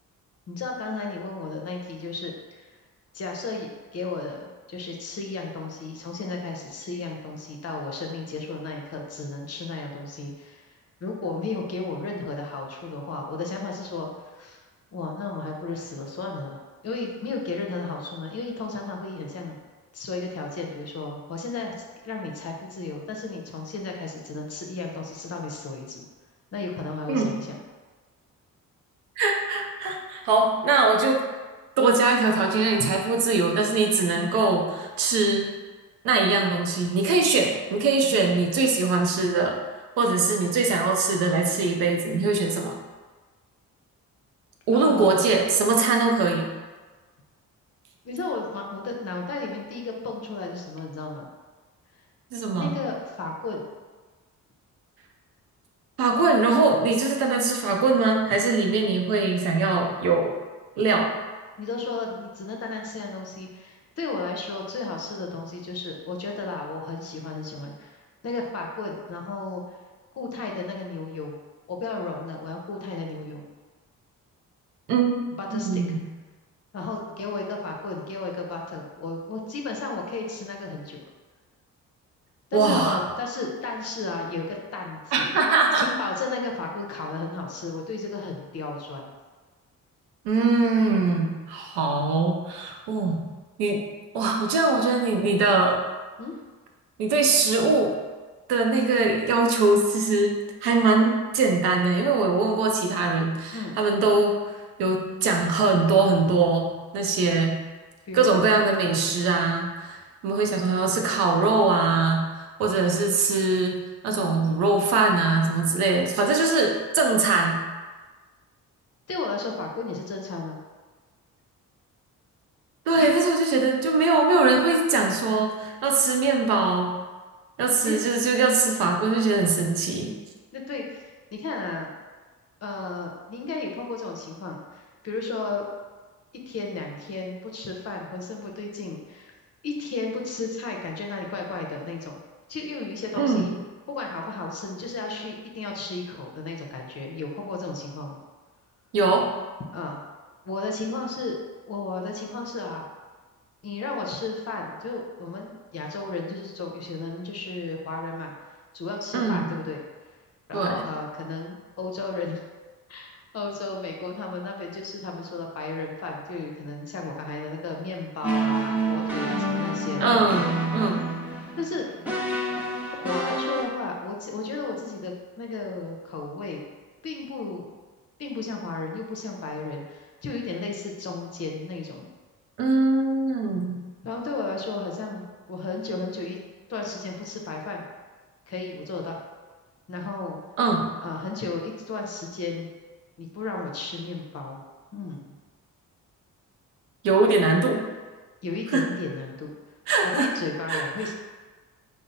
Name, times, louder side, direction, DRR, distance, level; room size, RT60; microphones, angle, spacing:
voice 1, 0.5-2.7 3.1-10.7 11.0-14.6 14.9-19.6 19.9-26.0 26.5-27.5 32.8-32.9 34.1-34.3 38.0-38.3 44.7-45.2 48.0-51.3 52.6-53.7 61.6-69.8 70.1-71.4 71.7-73.4 75.4-76.0 76.7-81.0 82.5-85.3 85.7-89.1 96.2-96.3 103.5-103.8 108.1-108.4 114.1-114.4 119.1-120.6 122.9-123.2 127.8-128.1 130.5-131.0 131.3-131.9 132.6-135.7 136.5-139.3 139.6-142.2 142.5-143.5 143.9-148.2 149.7-150.0 150.5-151.4 151.7-152.8 153.6-159.8 160.5-162.5 162.9-170.4 170.7-170.9 171.6-171.8 172.8-176.6 177.0-177.7 178.2-182.1 184.0-185.2 185.5-186.4 186.7-187.8 188.5-189.2 189.9-190.4 191.0-192.7 193.2-194.6 194.9-195.2 198.4-199.5 200.0-201.1, left 3 dB, 45° left, 1 dB, 0.6 m, -33 dB
voice 2, 29.2-31.2 31.8-35.5 36.0-39.6 40.0-42.7 44.7-46.5 52.3-52.7 56.0-60.3 60.8-61.2 74.9-76.1 82.5-83.0 85.1-85.9 90.2-93.3 93.6-93.8 94.1-95.9 97.0-98.0 98.5-107.6 108.1-117.6 122.9-127.0 127.6-130.1 143.2-143.6 148.9-149.3 159.1-159.5 160.5-160.9 170.0-171.0 182.6-183.8 190.6-190.9 197.0-197.8 198.7-198.9 199.9-200.3 200.7-201.1, right 3 dB, 90° right, 2 dB, 0.5 m, -22 dB
Minimal House backstage loop pattern, 168.2-173.6, right 2 dB, 5° right, 0.7 m, -28 dB
3.8 x 2.0 x 2.6 m, 1.3 s
supercardioid pair, 55°, 37 cm